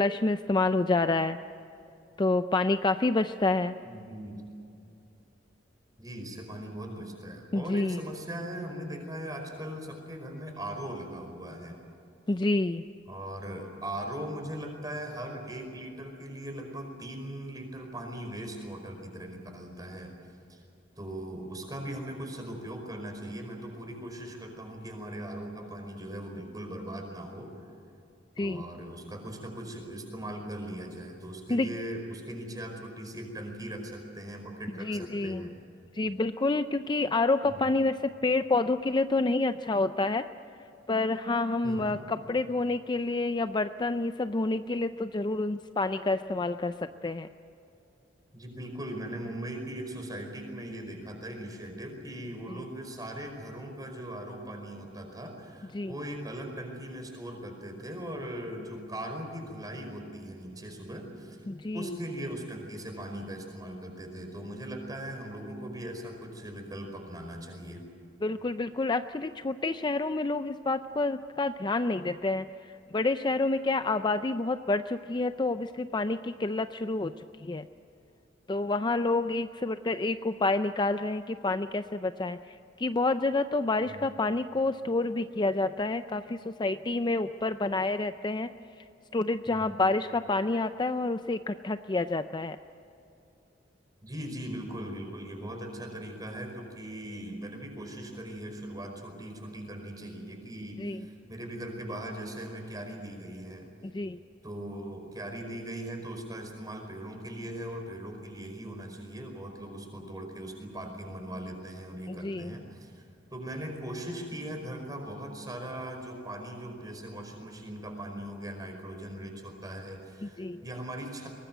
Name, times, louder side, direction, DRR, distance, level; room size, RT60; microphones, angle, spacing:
voice 1, 0.0-1.4 2.2-3.8 7.5-8.0 12.3-12.8 28.4-28.6 31.5-31.7 34.8-35.4 36.0-40.2 40.9-46.7 47.0-47.3 52.5-52.6 55.7-55.9 61.5-61.8 68.2-72.4 72.9-77.1 77.4-77.7 78.5-82.4 82.8-88.5 89.1-92.6 100.8-101.0 103.9-104.2 112.1-112.5 120.4-120.6, left 2 dB, 25° left, 10 dB, 0.5 m, -28 dB
voice 2, 3.9-4.4 6.0-11.8 13.1-20.2 20.5-20.6 21.0-27.5 28.4-35.6 37.4-37.7 41.6-42.0 48.3-61.5 61.7-67.8 83.8-84.0 89.5-89.8 94.0-103.7 104.4-113.0 113.3-121.3, right 1 dB, 20° right, 3 dB, 5.1 m, -39 dB
23.0 x 19.5 x 9.1 m, 2.7 s
head